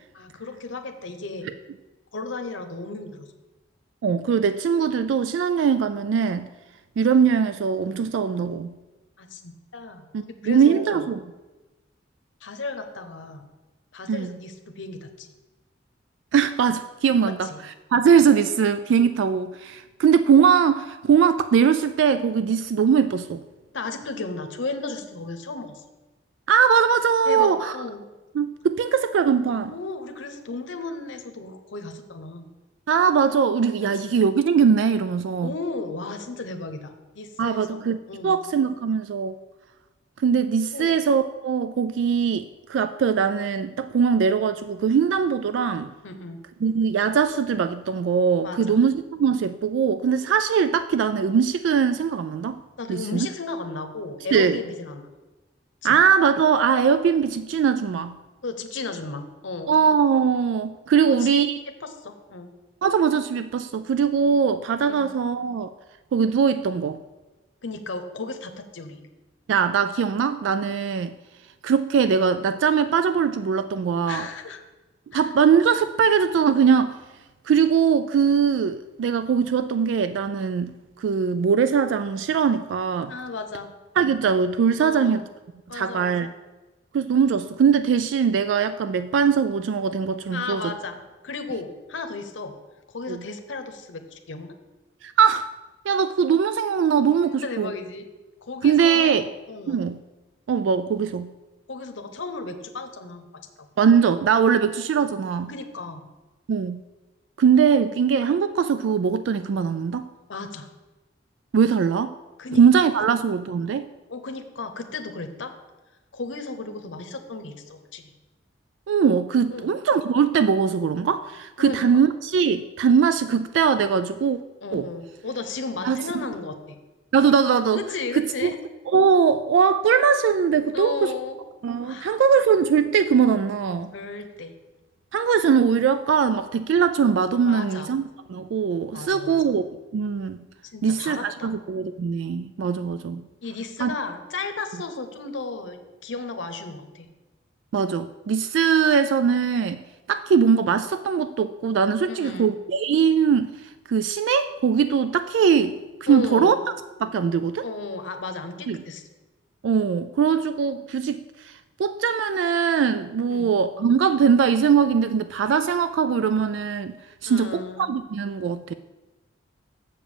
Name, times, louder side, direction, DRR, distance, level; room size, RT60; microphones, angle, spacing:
voice 1, 0.1-1.5 2.1-3.3 9.2-11.1 12.4-13.4 13.9-15.3 17.3-17.6 23.7-25.8 27.3-28.0 29.7-32.5 34.0-34.1 35.4-37.8 38.1-38.4 40.7-41.0 46.0-46.4 48.4-48.8 52.8-55.1 55.8-56.0 58.4-59.8 60.9-61.4 61.8-62.5 64.9-65.1 67.6-69.0 74.1-74.6 75.1-75.3 83.1-83.7 84.8-85.3 85.7-86.2 90.3-91.0 91.2-92.5 92.9-94.6 97.2-98.0 98.4-99.9 101.7-103.7 105.5-106.0 110.3-110.7 112.4-112.6 114.1-115.5 116.1-118.1 119.5-119.7 121.6-121.8 124.6-126.8 127.7-128.6 130.7-131.4 131.8-132.2 133.9-134.5 137.4-137.9 138.9-139.4 140.7-141.5 143.4-147.1 152.1-152.5 156.1-156.6 157.6-159.1 163.3-163.5 167.3-167.9, left 3 dB, 80° left, 7 dB, 0.8 m, -34 dB
voice 2, 4.0-6.5 7.0-8.8 10.1-11.2 14.1-14.4 16.3-17.5 17.9-23.4 26.5-27.7 28.4-29.7 32.9-35.5 37.4-38.0 38.2-39.3 40.2-45.9 46.6-52.6 52.9-53.3 54.3-54.6 55.8-58.2 59.7-61.5 62.8-65.7 66.1-67.0 69.5-71.2 71.6-74.3 75.1-77.0 77.5-83.1 84.0-85.3 85.7-86.3 86.9-90.7 93.1-93.2 95.0-95.5 95.9-97.7 98.6-99.3 99.7-100.0 100.5-101.3 103.8-105.5 106.5-106.8 107.4-110.1 111.5-112.1 112.5-113.9 118.9-124.4 124.7-124.9 125.8-126.2 127.1-127.8 128.2-128.5 128.9-131.1 131.6-133.9 135.1-139.6 139.9-140.4 140.8-143.3 143.8-143.9 147.7-149.8 150.1-153.5 153.9-156.6 157.0-157.7 158.7-158.8 159.6-167.0 167.2-168.7, right 7 dB, 75° right, 11 dB, 0.3 m, -21 dB
7.0 x 5.1 x 7.1 m, 1.1 s
head